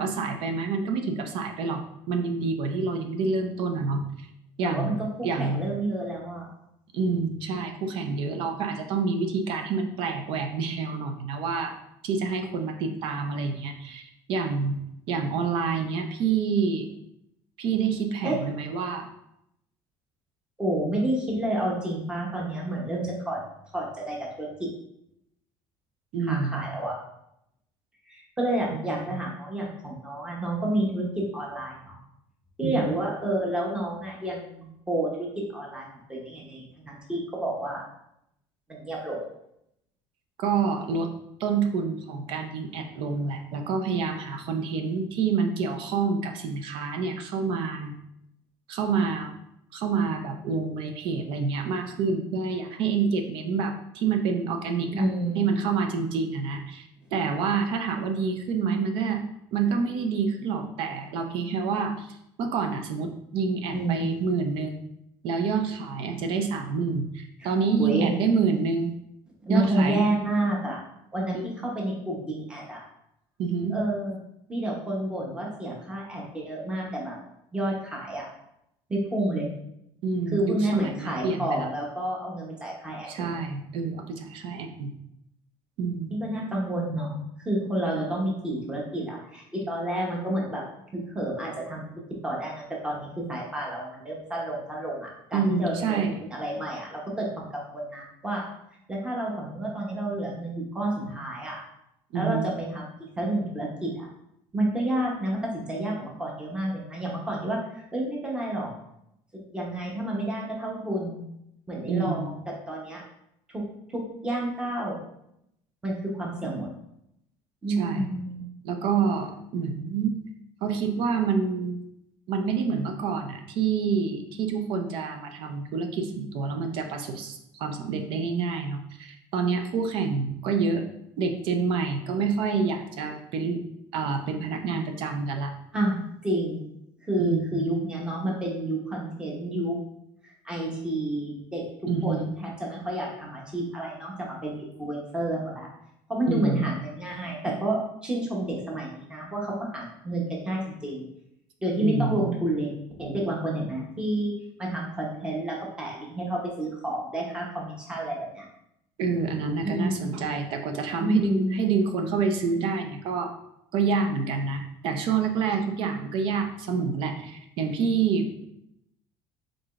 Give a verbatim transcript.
ว่าสายไปไหมมันก็ไม่ถึงกับสายไปหรอกมันยังดีกว่าที่เรายังไม่ได้เริ่มต้นอะเนาะอแต่ย่างว่ามันก็คู่อย่างแข่งเริ่มเยอะแล้วอ่ะอืมใช่คู่แข่งเยอะเราก็อาจจะต้องมีวิธีการที่มันแปลกแหวกแนวหน่อยนะว่าที่จะให้คนมาติดตามอะไรอย่างเงี้ยอย่างอย่างออนไลน์เนี้ยพี่พี่ได้คิดแผนเอ๊ะไว้ไหมว่าโอ้ไม่ได้คิดเลยเอาจริงป้าตอนเนี้ยเหมือนเริ่มจะถอดถอดใจกับธุรกิจอืค้ามขายแล้วอ่ะก็เลยอยากอยากจะถามน้องอย่างของน้องอ่ะน้องก็มีธุรกิจออนไลน์เนาะพี่อยากรู้อืมว่าเออแล้วน้องอ่ะยังโฮธุรกิจออนไลน์ของตัวเองได้ไงในทั้งที่ก็บอกว่ามันเงียบลงก็ลดต้นทุนของการยิงแอดลงแหละแล้วก็พยายามหาคอนเทนต์ที่มันเกี่ยวข้องกับสินค้าเนี่ยเข้ามาเข้ามาเข้ามาแบบลงในเพจอะไรเงี้ยมากขึ้นเพื่ออยากให้ engagement แบบที่มันเป็นออร์แกนิกอือ่ะให้มันมเข้ามาจริงๆอะนะแต่ว่าถ้าถามว่าดีขึ้นไหมมันก็มันก็ไม่ได้ดีขึ้นหรอกแต่เราเพียงแค่ว่าเมื่อก่อนอะสมมติยิงแอดไปอืมหมื่นหนึ่งแล้วยอดขายอาจจะได้สามหมื่นตอนนี้ยิโอ้ย งแอดได้หมื่นหนึ่งยอดขาย น้องแย่มากอ่ะวันนั้นที่เข้าไปในกลุ่มยิงแอดอ่ะอือหือเออมีแต่คนบ่นว่าเสียค่าแอดเยอะมากแต่แบบยอดขายอ่ะไม่พุ่งเลยอืมคือพูยุคสดง่ายๆเหมือนมัยมันเปขายขอลี่ยนไปแล้วงแล้วก็เอาเงินไปจ่ายค่าแอดอใช่ย่างเดียวเออเอาไปจ่ายค่าแอดอืมนี่ก็น่ากังวลเนาะคือคนเราจะต้องมีกี่ธุรกิจอ่ะอีตอนแรกมันก็เหมือนแบบคือเขิมอาจจะทำธุรกิจต่อได้นะแต่ตอนนี้คือสายป่านเรามันเริ่มสั้นลงสั้นลงอ่ะอืมการที่เราจะใช่ไปลงทุนอะไรใหม่อ่ะเราก็เกิดความกังวลนะว่าแล้วถ้าเราสมมติว่าตอนนี้เราเหลือเงินอยู่ก้อนสุดท้ายอ่ะ อือหือแล้วเราจะไปทำอีกสักหนึ่งธุรกิจอ่ะมันก็ยากนะมันตัดสินใจยากกว่าเมื่อก่อนเยอะมากเลยนะอย่างเมื่อก่อนที่ว่าเอ้ยไม่เป็นไรหรอกสุดยังไงถ้ามันไม่ได้ก็เท่าทุนเหมือนได้อืมลองแต่ตอนเนี้ยทุกทุกย่างก้าวมันคือความเสี่ยงหมดอืใช่ มแล้วก็เหมือนเขาคิดว่ามันมันไม่ได้เหมือนเมื่อก่อนอะที่ที่ทุกคนจะมาทำธุรกิจส่วนตัวแล้วมันจะประสบความสำเร็จได้ง่ายๆเนาะตอนเนี้ยคู่แข่งก็เยอะเด็กเจนใหม่ก็ไม่ค่อยอยากจะเป็นอ่าเป็นพนักงานประจำกันละอ่ะจริงคืออืมคือยุคเนี้ยเนาะมันเป็นยุคคอนเทนต์ยุคไอทีเด็กทุกคนอือหือแทบจะไม่ค่อยอยากทำอาชีพอะไรนอกจากมาเป็นอินฟลูเอนเซอร์กันหมดละเพราะมันอืมดูเหมือนหาเงินง่ายแต่ก็ชื่นชมเด็กสมัยนี้นะว่าเขาก็หาเงินกันง่ายจริงๆโดยที่อืมไม่ต้องลงทุนเลยเห็นเด็กบางคนเห็นไหมที่มาทำคอนเทนต์แล้วก็แปะลิงก์ให้เขาไปซื้อของได้ค่าคอมมิชชั่นอะไรแบบเนี้ยเอออันนั้นน่ะอืก็น่าสนใจมแต่กว่าจะอืทำให้ดึงให้มดึงคนเข้าไปซื้อได้เนี่ยก็ก็ยากเหมือนกันนะแต่ช่วงแรกๆทุกอย่างมันก็ยากเสมอแหละอย่างพี่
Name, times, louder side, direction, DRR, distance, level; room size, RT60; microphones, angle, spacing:
voice 1, 0.0-4.3 4.6-5.6 6.9-11.7 12.0-14.8 15.1-16.9 17.6-19.1 26.1-26.6 28.7-28.8 29.1-29.2 32.6-32.9 40.4-41.1 41.4-47.9 48.7-49.3 49.7-55.1 55.3-56.8 57.1-59.2 59.5-64.9 65.2-68.9 69.5-70.1 71.3-71.4 73.4-73.8 80.0-81.7 83.1-84.9 85.8-86.1 95.3-96.2 102.1-102.5 111.9-112.4 117.8-118.1 118.6-120.2 120.6-121.8 122.3-130.9 131.2-133.6 133.9-135.5 137.2-137.7 141.9-142.3 146.3-146.7 151.8-152.3 159.0-163.3 163.7-168.4, right 5 dB, 60° right, 6 dB, 0.6 m, -27 dB
voice 2, 4.6-6.5 18.2-18.4 20.6-23.4 23.7-24.7 26.3-27.0 28.1-32.0 32.6-37.8 38.7-39.3 54.9-55.4 63.7-64.2 67.4-67.5 67.8-68.1 69.5-70.8 71.1-72.8 73.7-74.2 74.5-77.2 77.5-78.3 78.9-79.5 80.3-83.4 86.1-90.6 90.9-98.4 98.9-101.6 102.1-102.9 103.2-104.1 104.5-108.7 109.5-111.2 111.7-112.3 112.7-113.0 113.5-113.6 113.9-115.0 115.8-116.7 117.6-118.4 135.7-136.6 137.0-139.7 140.2-141.6 142.0-145.7 146.1-151.1 151.6-154.3 154.6-158.5 159.6-160.4 161.0-161.6, right 1 dB, 10° right, -2 dB, 0.8 m, -30 dB
4.8 x 3.8 x 2.4 m, 0.78 s
cardioid pair, 160°, 10 cm